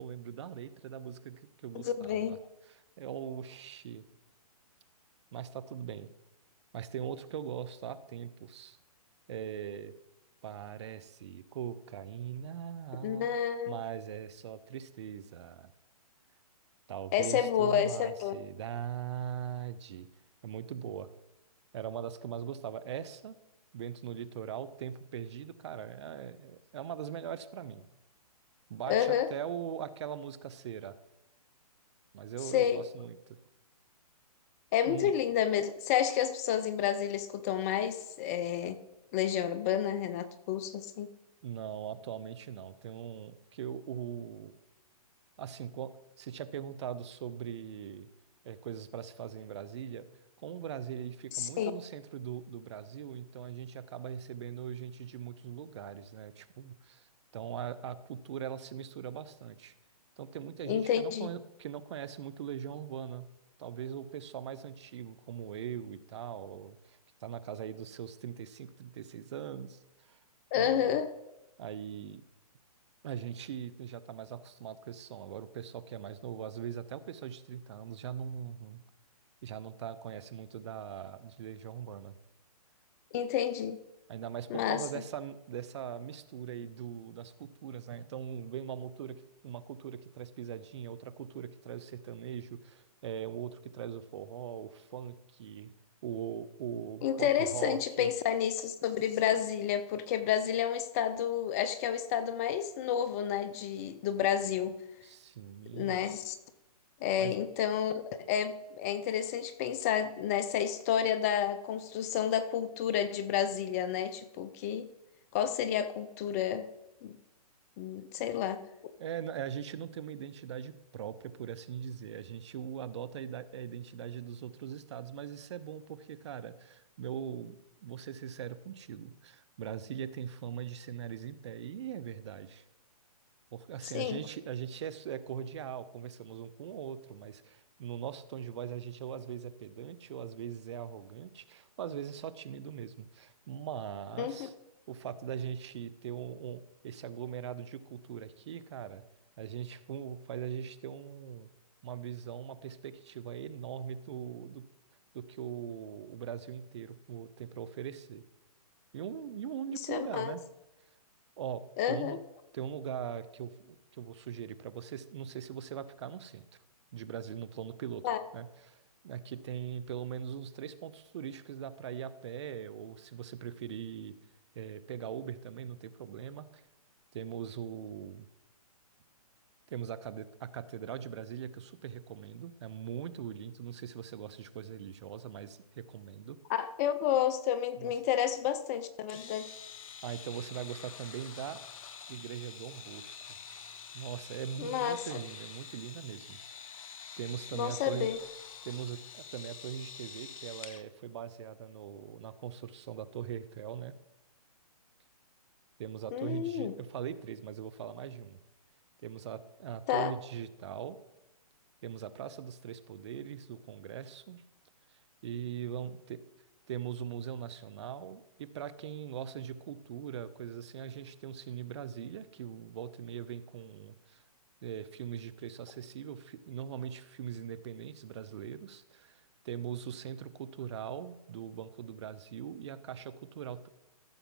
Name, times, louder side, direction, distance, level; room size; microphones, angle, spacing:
voice 1, 0.0-2.4 2.6-4.0 5.3-6.1 6.7-8.8 9.3-9.9 10.4-13.3 13.7-15.7 16.9-20.1 20.4-21.1 21.7-23.4 23.7-27.9 28.7-31.0 32.1-33.4 34.9-35.1 41.4-44.5 45.4-48.1 48.4-50.1 50.4-59.7 60.2-63.3 63.6-70.2 70.6-71.0 71.6-72.2 73.0-78.8 79.4-82.1 84.1-95.7 96.0-98.1 105.0-106.0 107.2-107.4 118.2-118.3 119.0-132.6 133.5-144.5 144.9-149.0 149.4-151.5 151.8-154.6 155.1-158.2 158.9-160.4 160.8-161.0 161.4-162.2 162.5-166.4 166.9-168.1 168.3-174.2 174.5-176.6 177.1-178.3 179.7-186.4 187.8-187.9 190.0-191.6 192.1-193.4 193.9-196.4 196.7-196.8 197.2-198.1 198.6-203.9 205.8-208.4 209.0-211.0 211.8-214.4 214.9-216.2 216.7-224.2 224.6-233.7, right 9 dB, 45° right, 0.6 m, -41 dB
voice 2, 1.9-2.4 13.0-13.8 17.1-18.4 28.9-29.3 32.5-32.8 34.7-38.8 39.1-41.1 51.3-51.7 60.7-61.3 70.5-71.1 83.1-83.8 84.5-84.8 97.0-104.8 105.7-106.4 107.0-114.9 115.3-116.7 117.0-117.2 117.8-118.6 133.9-134.2 144.2-144.4 159.7-160.3 161.8-162.2 168.0-168.2 186.5-189.5 194.6-195.0 197.5-198.2 206.1-206.7 209.9-210.1, left 9 dB, 25° left, 0.5 m, -30 dB
sound 1, 189.1-200.8, left 7 dB, 60° left, 0.8 m, -47 dB
14.5 x 6.9 x 3.8 m
hypercardioid pair, 140°, 20 cm